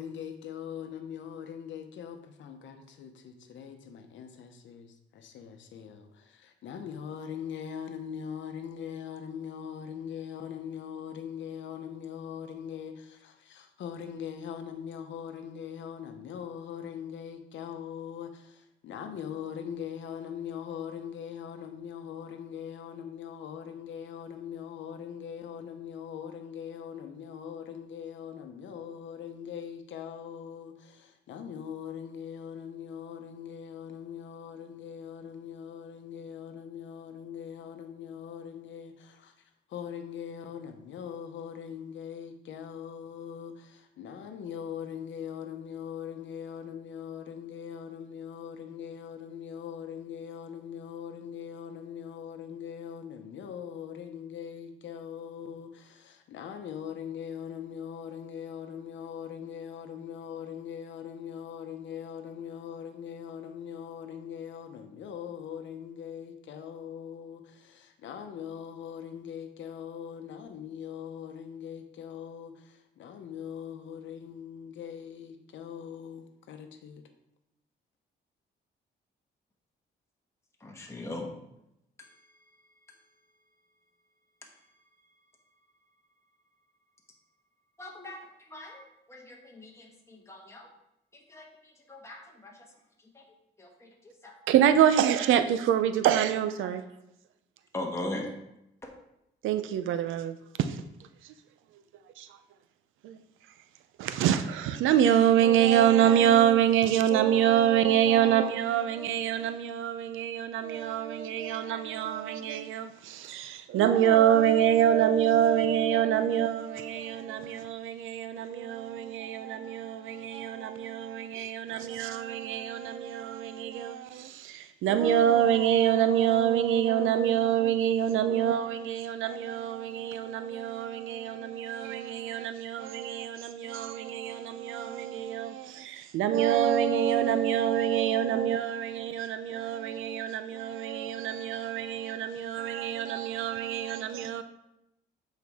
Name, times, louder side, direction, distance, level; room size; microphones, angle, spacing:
voice 1, 0.0-39.3 39.7-77.0, left 8 dB, 70° left, 0.8 m, -41 dB
voice 2, 80.6-81.3 82.0-82.1 87.8-88.2 88.5-90.7 91.3-91.5 91.9-92.6 93.1-93.2 93.6-94.3 96.6-96.7 97.7-98.3, left 1 dB, 15° left, 1.2 m, -40 dB
voice 3, 94.5-96.8 99.4-100.8 101.2-101.3 102.2-102.3 103.0-103.2 104.0-144.4, right 10 dB, 85° right, 0.5 m, -26 dB
8.0 x 4.4 x 3.5 m
cardioid pair, 90°, 20 cm